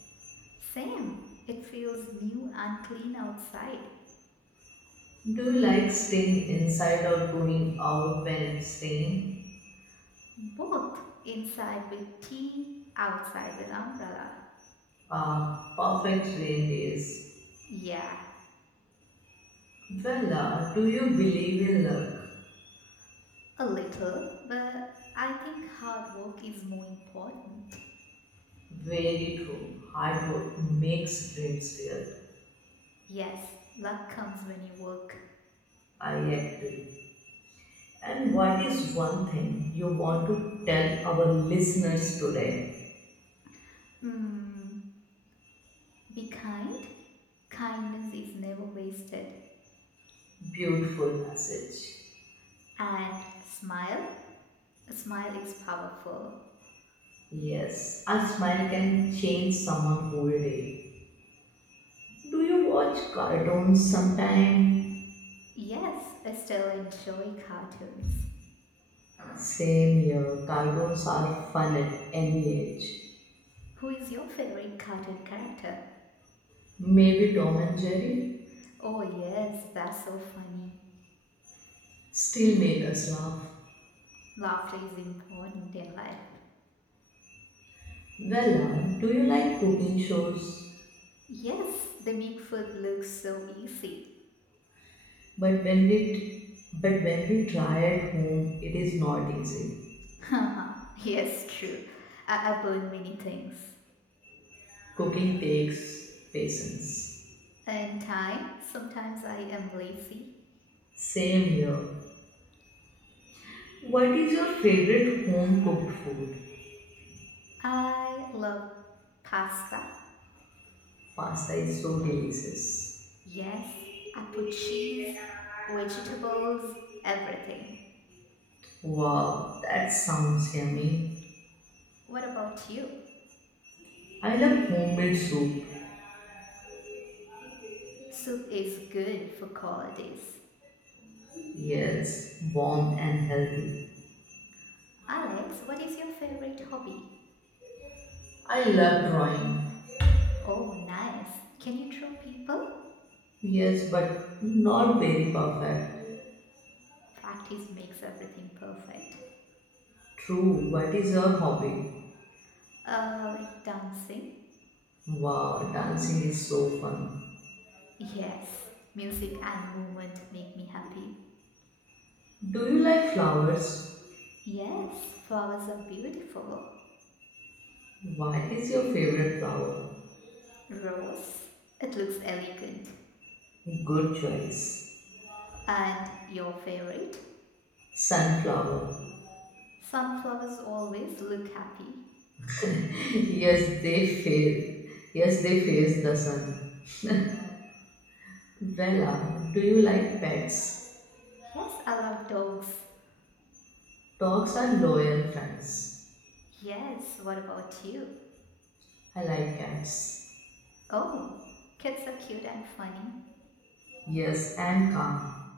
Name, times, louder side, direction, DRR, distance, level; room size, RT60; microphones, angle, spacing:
voice 1, 0.6-1.2 1.6-3.9 10.4-12.6 13.0-14.4 17.7-18.3 23.6-24.8 25.1-27.6 33.1-35.2 43.5-44.8 46.2-46.9 47.5-49.3 52.8-54.1 54.9-56.3 65.6-68.2 73.8-75.8 78.6-80.7 84.4-86.4 91.3-94.0 100.2-103.7 107.7-110.2 117.6-118.6 119.2-119.9 123.3-123.8 124.1-125.2 125.7-126.7 127.0-127.7 132.1-133.0 138.1-140.4 145.1-147.0 150.4-152.7 157.1-159.2 162.8-164.3 168.0-168.7 168.9-171.1 174.5-176.7 180.7-181.5 181.8-183.0 185.7-187.3 189.8-192.0 201.5-202.8 206.5-208.1 210.9-211.3 211.8-213.1, left 3 dB, 75° left, 3 dB, 0.3 m, -36 dB
voice 2, 5.2-9.7 10.2-10.3 15.1-17.2 17.6-17.9 19.7-22.3 23.3-23.4 27.7-27.9 28.7-32.1 36.0-36.9 37.2-37.3 37.9-42.9 50.4-52.2 52.7-52.8 57.0-60.8 61.7-65.5 68.0-68.2 69.2-73.1 73.8-73.9 76.8-78.3 82.1-83.8 84.1-84.3 85.3-85.4 87.3-90.8 95.4-96.3 96.7-100.0 104.2-107.3 110.9-111.9 113.2-117.6 121.0-122.9 123.3-123.4 123.7-126.4 128.8-131.3 133.6-138.3 141.3-144.7 145.0-145.1 147.6-150.5 153.4-156.3 156.6-156.7 159.0-159.3 160.1-162.3 162.7-162.8 165.1-167.8 172.4-173.9 174.1-174.5 177.3-180.6 183.2-183.3 183.7-185.7 187.9-189.7 192.4-197.8 198.2-201.8 204.2-205.9 209.1-210.4 213.9-215.4, equal, 10° left, -4 dB, 0.4 m, -28 dB
3.2 x 2.4 x 2.8 m, 1.1 s
head